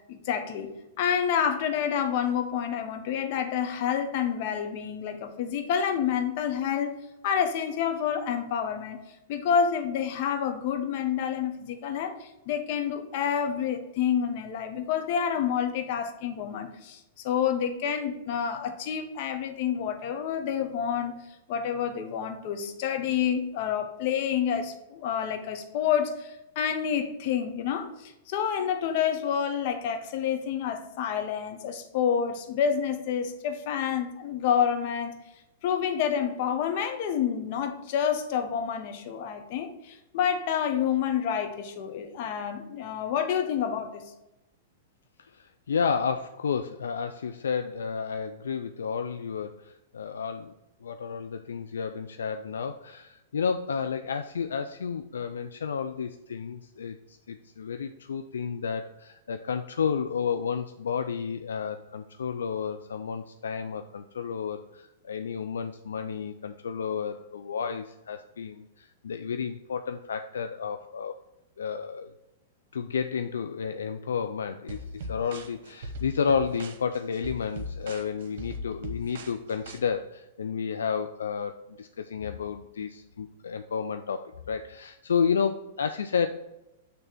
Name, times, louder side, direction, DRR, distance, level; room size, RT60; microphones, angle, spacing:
voice 1, 0.1-0.7 1.0-6.9 7.2-9.0 9.3-21.2 21.5-35.1 35.6-44.1, left 8 dB, 55° left, 6 dB, 1.1 m, -28 dB
voice 2, 45.2-50.5 50.8-71.2 71.6-72.1 72.7-81.5 81.8-86.3, left 6 dB, 85° left, 8 dB, 0.4 m, -31 dB
sound 1, 74.7-79.8, left 1 dB, 65° right, 1.1 m, -39 dB
6.8 x 3.3 x 6.0 m, 0.93 s
hypercardioid pair, 115°, 0 cm